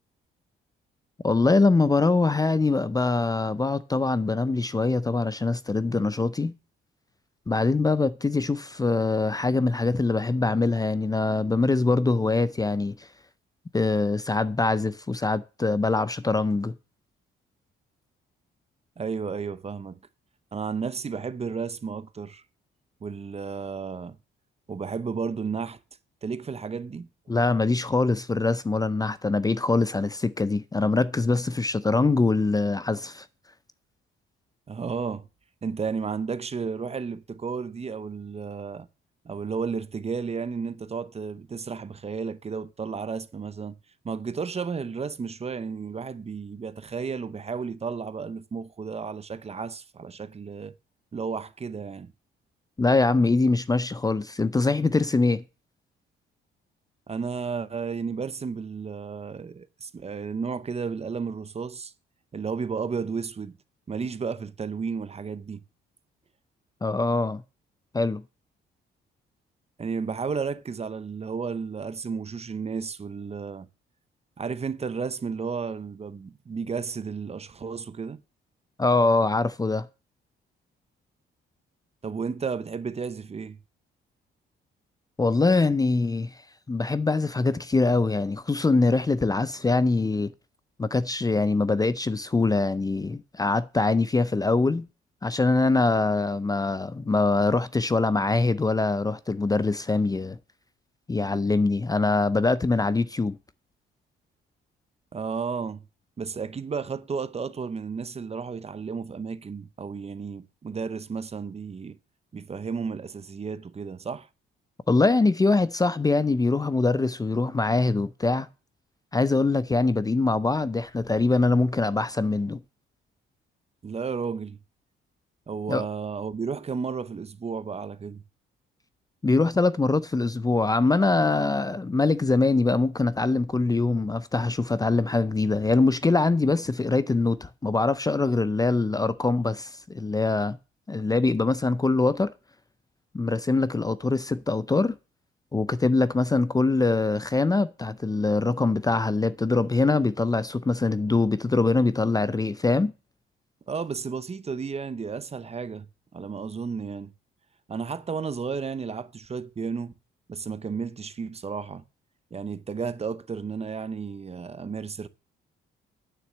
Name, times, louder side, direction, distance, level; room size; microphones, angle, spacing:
voice 1, 1.2-6.5 7.5-13.1 13.7-16.7 27.3-33.3 52.8-55.4 66.8-67.4 67.9-68.2 78.8-79.9 85.2-86.3 86.7-90.3 90.8-94.9 95.2-100.4 101.1-103.4 114.9-118.5 119.1-122.6 125.7-125.8 129.2-140.6 140.9-142.3 143.1-144.9 145.5-152.9, left 3 dB, 20° left, 0.6 m, -23 dB
voice 2, 19.0-19.9 20.5-22.4 23.0-24.2 24.7-25.8 26.2-27.1 34.7-35.3 35.6-38.9 39.2-43.8 44.0-50.8 51.1-52.1 57.1-61.9 62.3-63.6 63.9-65.6 69.8-73.7 74.4-78.2 82.0-83.6 105.1-105.8 106.2-112.0 112.3-114.3 123.8-124.6 125.5-128.2 153.7-157.1 157.7-159.9 160.3-161.8 162.3-165.1, right 5 dB, 30° right, 0.8 m, -33 dB
9.2 x 6.6 x 7.4 m
cardioid pair, 90°, 20 cm